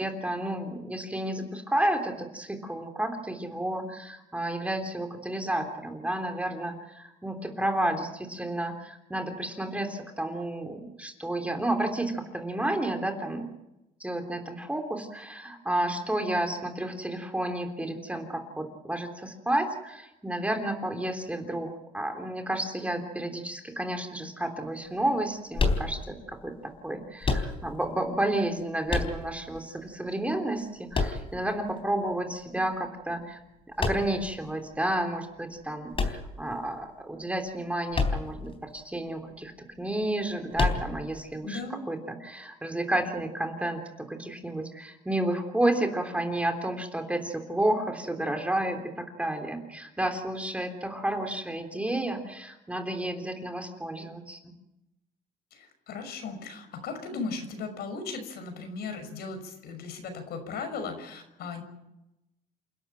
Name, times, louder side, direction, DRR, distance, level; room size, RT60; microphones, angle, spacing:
voice 1, 0.0-13.5 14.0-33.4 33.8-39.5 39.8-41.6 41.9-54.5, right 1 dB, 10° right, 4 dB, 3.4 m, -31 dB
sound 1, 25.6-26.3 27.2-27.9 28.9-29.6 30.9-31.7 33.8-34.4 35.9-36.8 37.9-38.5 38.8-38.9 40.5-41.2, left 4 dB, 30° left, 3.7 m, -28 dB
voice 2, 41.4-41.8 55.5-61.6, left 4 dB, 70° left, 7 dB, 5.9 m, -37 dB
28.5 x 12.5 x 9.1 m, 0.92 s
cardioid pair, 110°, 17 cm